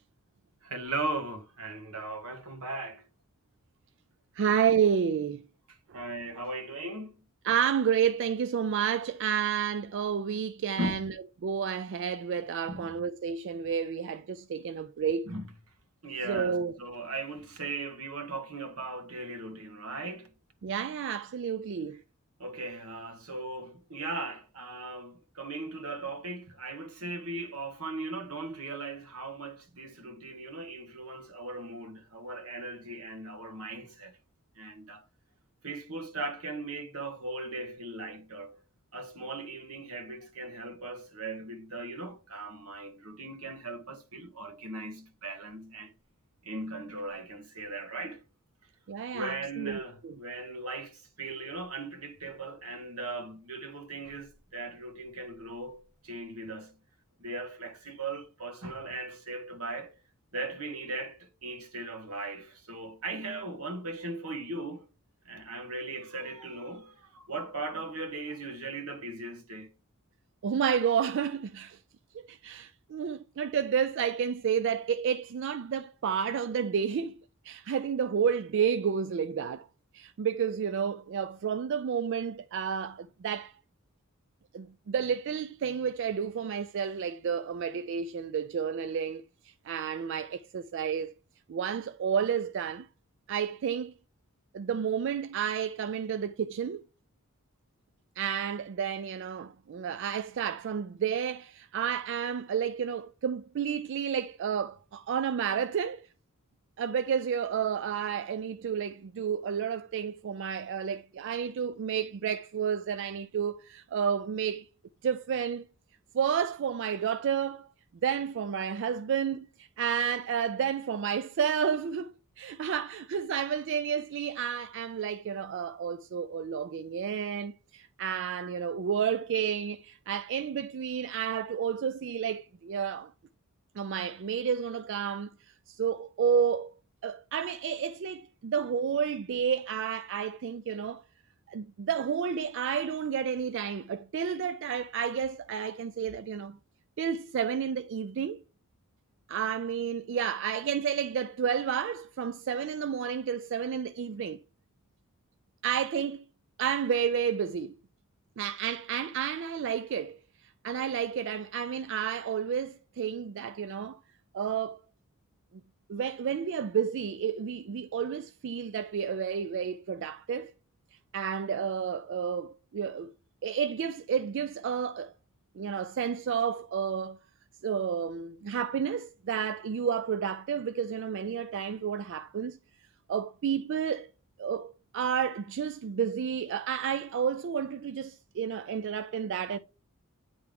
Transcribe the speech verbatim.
Hello and uh, welcome back. Hi, Hi, how are you doing? I'm great. Thank you so much. And uh, we can go ahead with our conversation where we had just taken a break. Yeah, So, so I would say we were talking about daily routine, right? yeah, yeah, absolutely. Okay, uh, so yeah, um, coming to the topic, I would say we often, you know, don't realize how much this routine, you know, influence our mood, our energy, and our mindset. And uh, Peaceful start can make the whole day feel lighter. A small evening habits can help us read with the you know calm mind. Routine can help us feel organized, balanced, and in control. I can say that, right? Yeah, yeah, When uh, absolutely. when life feel you know unpredictable, and uh, beautiful thing is that routine can grow, change with us. They are flexible, personal, and shaped by that we need at each stage of life. So I have one question for you, and I'm really excited to know what part of your day is usually the busiest day. Oh my God. Mm, to this, I can say that i- it's not the part of the day. I think the whole day goes like that because, you know, uh, from the moment uh, that the little thing which I do for myself, like the uh, meditation, the journaling, and my exercise, once all is done, I think the moment I come into the kitchen, and then you know I start from there. I am like, you know completely like uh, on a marathon, uh, because you uh, I, I need to like do a lot of things for my uh, like I need to make breakfast, and I need to uh, make tiffin first for my daughter, then for my husband, and uh, then for myself. Simultaneously I am like, you know uh, also uh, logging in and you know working, and in between I have to also see like, you know uh, my maid is going to come. So oh uh, I mean it, it's like the whole day i i think, you know the whole day I don't get any time uh, till the time, I guess I can say that, you know till seven in the evening. I mean, yeah, I can say like the twelve hours from seven in the morning till seven in the evening. I think I'm very, very busy. A- And and and I like it. And I like it. I, I mean, I always think that, you know, uh, when, when we are busy, it, we, we always feel that we are very, very productive. And uh, uh, you know, it it gives it gives a you know sense of uh, so, um, happiness that you are productive, because you know many a times what happens, uh, people uh, are just busy. Uh, I, I also wanted to just you know interrupt in that, and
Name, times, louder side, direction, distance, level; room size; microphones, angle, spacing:
voice 1, 0.6-3.1 5.7-7.1 10.8-11.0 12.6-12.9 15.3-15.5 16.0-20.3 22.4-34.2 34.6-35.0 35.6-38.6 38.9-45.9 46.4-48.2 49.1-56.7 57.2-59.9 60.3-64.8 65.2-69.7, right 2 dB, 85° right, 1.5 m, -38 dB
voice 2, 4.4-5.5 5.9-6.0 7.4-11.1 11.4-15.3 16.3-16.7 20.6-22.0 48.9-50.1 70.4-71.8 72.3-77.2 77.4-79.7 79.9-83.5 84.5-89.2 89.7-91.1 91.5-92.9 93.3-93.9 94.5-96.8 98.2-106.1 106.8-114.7 115.0-115.6 116.1-117.7 118.0-122.1 122.4-133.1 133.8-135.3 135.7-136.7 137.0-141.0 141.5-146.6 147.0-148.4 149.3-154.4 155.6-156.3 156.6-157.7 158.4-164.0 164.3-164.8 165.9-170.5 171.1-173.1 173.4-175.1 175.6-177.2 177.6-182.6 183.1-184.1 184.4-189.6, right 7 dB, 60° right, 0.3 m, -31 dB
9.3 x 3.5 x 3.4 m
head